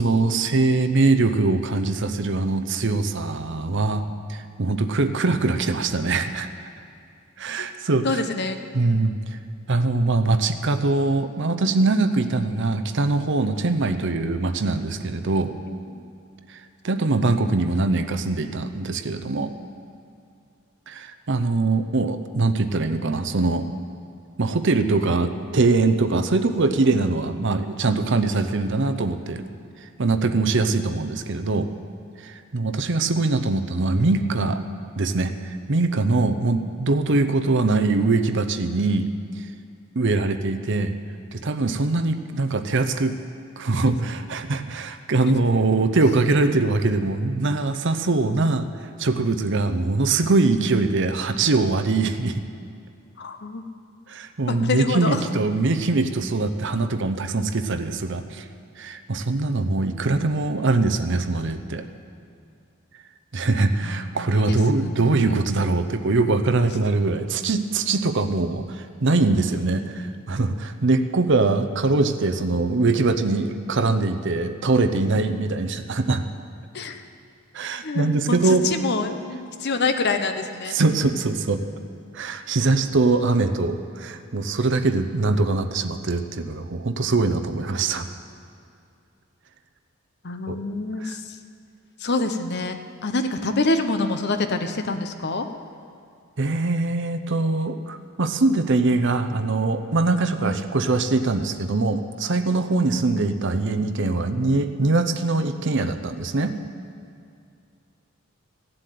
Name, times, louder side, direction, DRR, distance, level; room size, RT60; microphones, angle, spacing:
voice 1, 0.0-4.0 4.3-6.5 7.4-8.2 8.7-9.4 9.7-15.6 16.5-16.6 16.8-19.5 20.9-23.7 24.4-29.4 30.0-31.7 32.2-34.6 35.0-39.1 39.9-40.9 41.3-43.2 43.6-48.7 49.0-52.4 54.1-58.4 58.8-61.9 63.3-76.2 77.5-78.7 80.7-81.6 82.1-88.0 90.5-90.6 91.0-91.2 96.4-106.5, right 3 dB, 60° right, 9 dB, 0.7 m, -22 dB
voice 2, 8.0-8.9 15.7-16.0 43.9-44.0 53.2-53.6 54.5-55.2 63.8-65.4 76.7-77.0 77.8-80.7 90.2-91.4 92.0-95.5, left 3 dB, 55° left, 7 dB, 0.9 m, -26 dB
15.0 x 7.8 x 9.3 m, 2.4 s
head